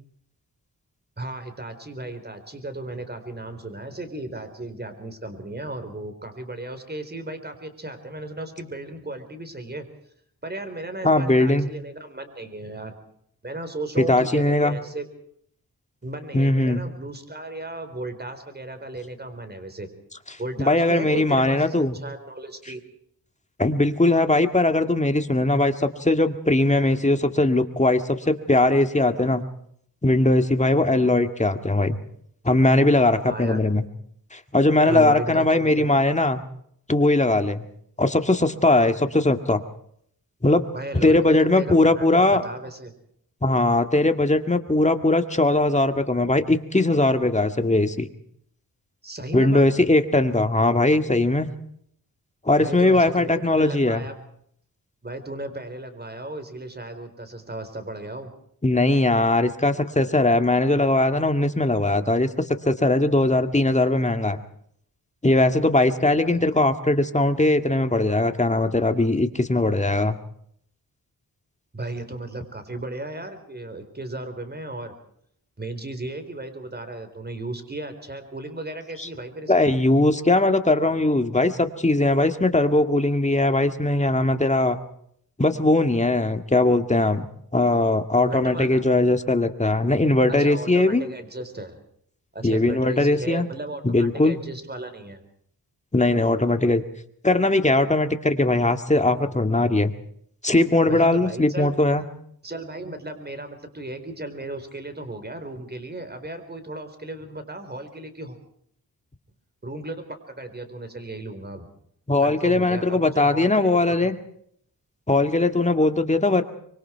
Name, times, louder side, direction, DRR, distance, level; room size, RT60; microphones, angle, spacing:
voice 1, 1.2-9.9 10.4-13.0 13.4-15.1 16.0-19.9 20.4-22.8 33.2-33.7 34.8-35.9 40.7-42.9 49.0-49.7 52.6-54.1 55.0-58.3 66.2-66.4 71.7-74.9 75.6-79.5 88.2-88.9 90.3-91.8 92.3-95.2 100.8-101.7 102.4-108.4 109.6-111.7 112.2-114.1, right 2 dB, 25° right, 9 dB, 4.3 m, -35 dB
voice 2, 11.0-11.7 14.0-14.8 16.3-16.8 20.6-22.0 23.6-29.4 30.0-32.0 32.4-33.8 34.3-36.4 36.9-37.7 38.0-39.6 40.4-40.7 41.0-42.4 43.4-48.1 49.3-51.5 52.5-54.1 58.6-64.4 65.2-70.2 79.0-79.1 79.5-84.8 85.4-87.3 87.5-91.0 92.4-93.5 93.8-94.4 95.9-96.8 97.2-99.9 100.4-102.0 112.1-114.2 115.1-116.4, left 2 dB, 20° left, 7 dB, 2.0 m, -20 dB
25.0 x 24.0 x 4.6 m, 0.67 s
cardioid pair, 70°, 37 cm